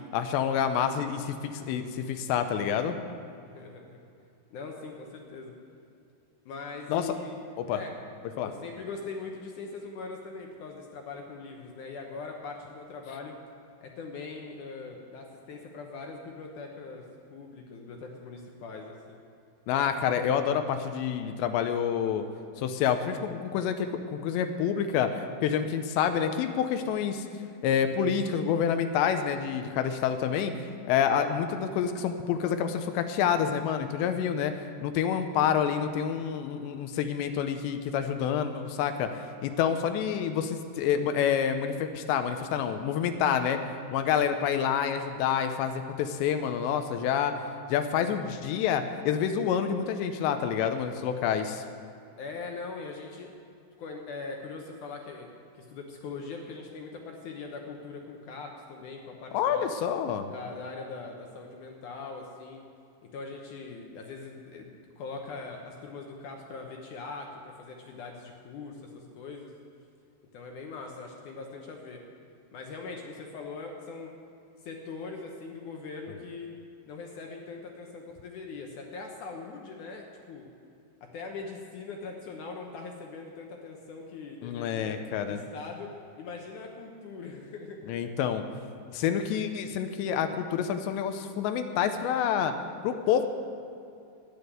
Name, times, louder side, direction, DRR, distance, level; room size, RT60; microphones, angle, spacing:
voice 1, 0.1-3.0 6.9-7.1 7.6-7.8 8.4-8.5 19.7-22.3 22.6-27.3 27.6-30.5 30.9-34.5 34.8-43.6 43.9-47.3 47.7-51.6 59.3-60.3 84.4-85.4 87.9-88.4 88.9-92.5 92.8-93.3, left 8 dB, 90° left, 7 dB, 3.0 m, -28 dB
voice 2, 3.5-4.0 4.5-5.5 6.5-7.4 7.7-7.9 8.4-13.4 13.8-17.0 17.3-19.2 52.2-53.3 53.8-55.3 55.5-59.6 60.3-62.6 63.1-69.5 70.3-72.0 72.5-74.1 74.6-76.5 76.9-80.4 81.1-88.1, left 4 dB, 70° left, 2 dB, 1.9 m, -41 dB
12.0 x 10.0 x 7.9 m, 2.5 s
omnidirectional pair, 4.9 m